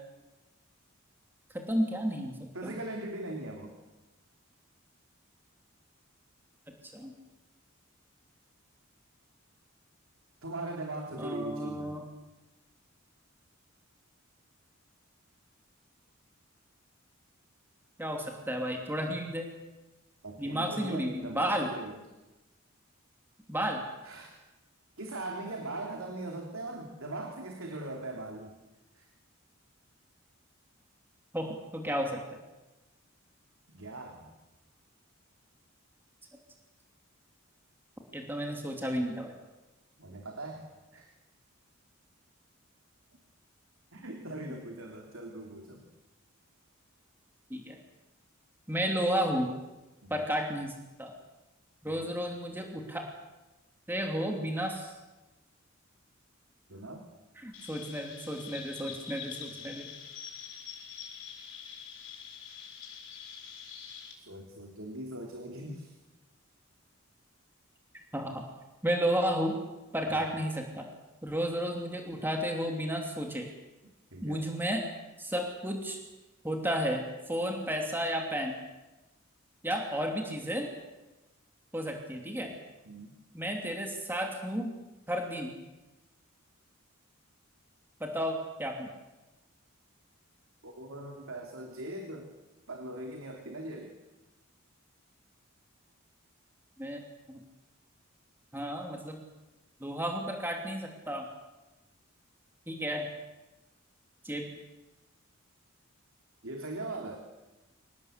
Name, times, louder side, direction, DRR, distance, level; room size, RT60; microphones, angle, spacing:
voice 1, 1.5-2.3 2.6-2.7 6.9-7.1 11.2-12.0 18.0-19.5 20.4-21.7 23.5-23.8 31.3-31.5 31.7-32.2 38.1-39.4 47.5-47.8 48.7-49.5 50.1-50.7 51.0-51.1 51.8-53.1 53.9-54.9 57.4-59.9 68.1-68.4 68.8-69.5 69.9-70.9 71.2-73.5 74.2-74.8 75.2-76.0 76.4-78.6 79.6-80.7 81.7-82.5 83.3-84.7 85.1-85.5 88.0-88.9 96.8-97.0 97.3-97.4 98.5-99.2 99.8-101.2 102.7-103.1 104.2-104.5, equal, 10° right, 2 dB, 2.8 m, -32 dB
voice 2, 2.5-3.7 10.4-12.0 20.2-22.0 24.0-24.4 25.0-28.5 28.9-29.1 33.7-34.3 40.0-41.1 43.9-45.8 50.0-50.2 51.8-52.1 56.7-57.1 64.3-65.9 70.0-70.3 74.1-74.5 82.8-83.1 90.6-92.3 92.7-93.9 106.4-107.2, right 2 dB, 70° right, 2 dB, 3.3 m, -40 dB
Chirp tweet, 57.5-64.1, left 7 dB, 60° left, 6.6 m, -45 dB
26.0 x 18.5 x 8.2 m, 1.1 s
head